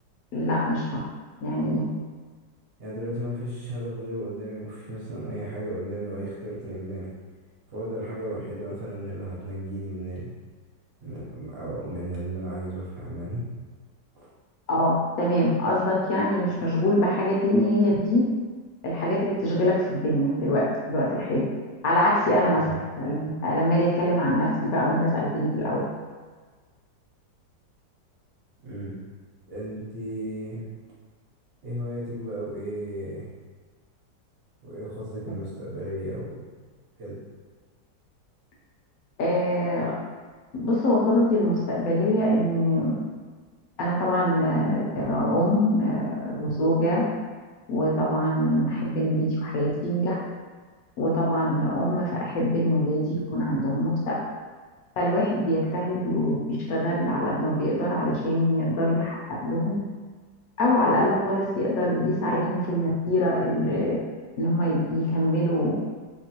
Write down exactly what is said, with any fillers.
لا مش فاهمة يعني. يعني دلوقتي ما فيش حاجة غيره قدامي، مفيش مثلا اي حاجة قدامي او اي اختيار تاني قدامي، فهو ده الحاجة الوحيدة مثلا اللي هتنجيني من ال... من او من اللي انا عايزه، فاهماني؟ اه تمام، قصدك يعني مش مشغول بحاجة تاني، هي دي الحاجات اللي بتشغلك في الدنيا دلوقتي في الوقت الحالي، على عكسي انا مثلا. لما لما اجي اتكلم عن نفسي بقى، وانت سألتني في الاول. مم. انتي ايه هواياتك بقى، وايه وايه خططك المستقبلية وكده؟ آه بص، هو خططي المستقبلية اني انا طبعا آه، ام آه، وزوجة، وطبعا احب ان بيتي وحياتي ينجح، وطبعا ام فاحب ان ولادي يكون عندهم مستقبل. فالواحد بيجتهد وبيشتغل على قد ما بيقدر علشان يقدر يحقق لهم، او على الاقل خالص يقدر يساعدهم في المسيره اللي ان هم يكملوا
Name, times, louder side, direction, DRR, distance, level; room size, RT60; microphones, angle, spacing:
voice 1, 0.3-0.9 1.4-1.9 14.7-18.2 18.8-21.4 21.8-22.7 23.0-25.9 39.2-39.9 40.5-42.9 43.8-47.0 47.7-50.2 51.0-54.2 55.0-56.4 56.7-59.8 60.6-64.0 64.4-65.7, equal, 70° left, -4 dB, 0.9 m, -24 dB
voice 2, 2.8-7.1 7.7-10.3 11.0-13.5 14.1-14.3 22.5-22.8 28.6-29.0 29.5-30.6 31.6-33.3 34.6-36.4 37.0-37.2, right 1 dB, 55° right, -7 dB, 0.7 m, -34 dB
3.0 x 2.5 x 2.8 m, 1.4 s
omnidirectional pair, 1.9 m